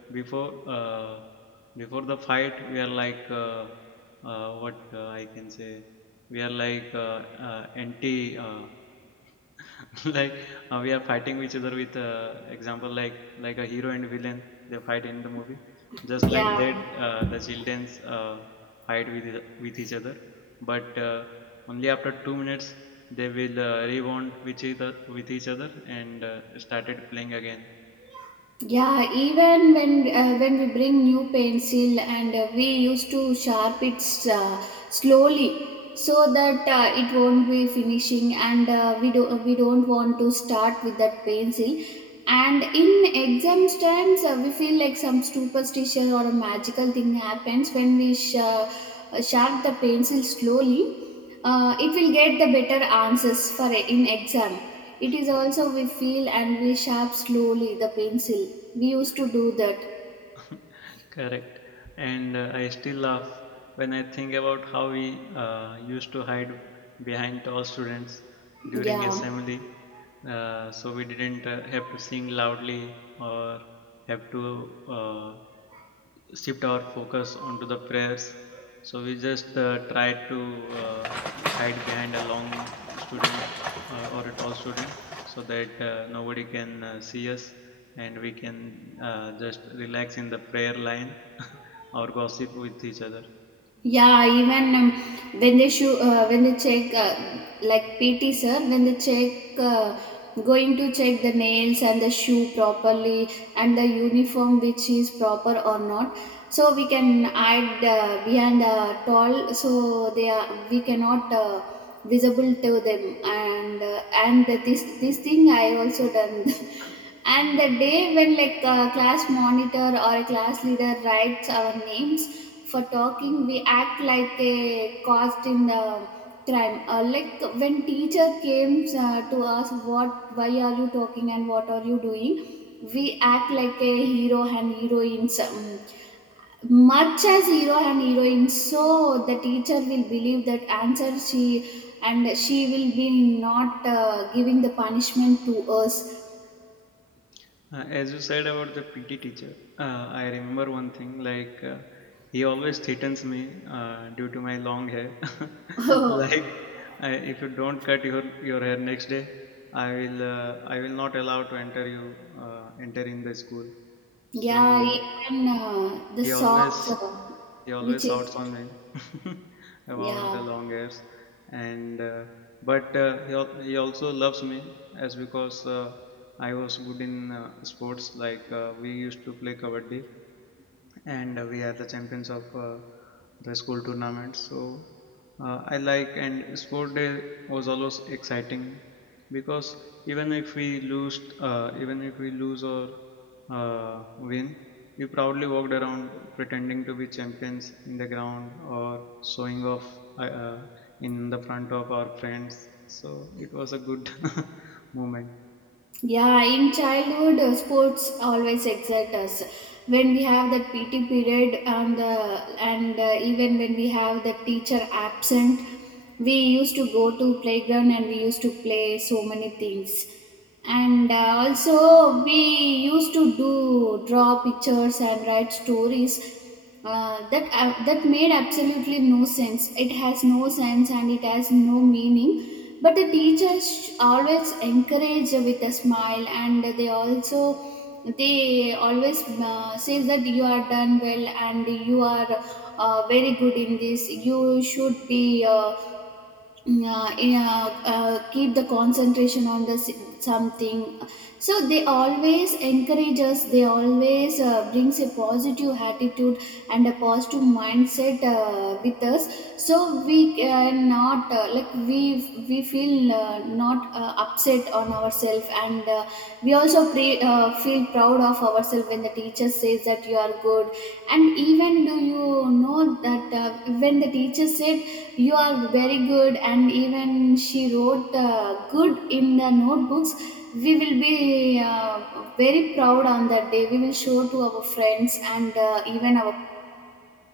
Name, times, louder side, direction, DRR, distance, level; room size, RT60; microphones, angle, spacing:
voice 1, 0.1-1.3 1.8-3.7 4.2-5.8 6.3-8.7 9.6-14.4 14.7-15.6 16.0-18.4 18.9-20.2 20.6-21.3 21.7-22.7 23.1-27.7 55.0-55.2 60.4-63.4 63.8-66.7 67.0-68.2 68.7-69.7 70.2-72.9 73.2-73.6 74.1-75.4 76.3-78.3 78.8-81.1 81.5-83.5 83.9-84.9 85.3-87.5 88.0-93.3 116.8-117.0 119.9-120.0 147.7-152.0 152.3-159.3 159.7-163.7 164.4-165.0 166.2-167.0 167.7-171.2 171.5-172.3 172.6-176.0 176.4-180.0 181.1-183.1 183.4-184.9 185.4-188.8 189.3-189.7 190.1-193.0 193.5-194.6 195.0-200.7 201.0-202.6 202.9-205.3, left 5 dB, 65° left, 8 dB, 0.5 m, -31 dB
voice 2, 15.9-16.8 17.2-17.3 28.1-28.3 28.6-35.6 36.0-50.9 51.4-54.6 55.0-59.8 68.6-69.3 69.9-70.0 71.8-72.4 75.7-75.8 77.2-77.9 93.8-111.6 112.0-126.1 126.5-132.5 132.8-136.1 136.6-146.0 155.8-156.3 164.3-167.2 167.8-168.2 170.0-170.4 177.9-178.0 206.0-215.7 216.2-220.0 220.6-226.3 226.8-245.8 246.7-286.3, right 1 dB, 25° right, 5 dB, 0.3 m, -21 dB
Livestock farm animals working animals, 80.7-85.6, equal, 10° right, 0.9 m, -33 dB
25.0 x 17.5 x 2.8 m, 2.5 s
head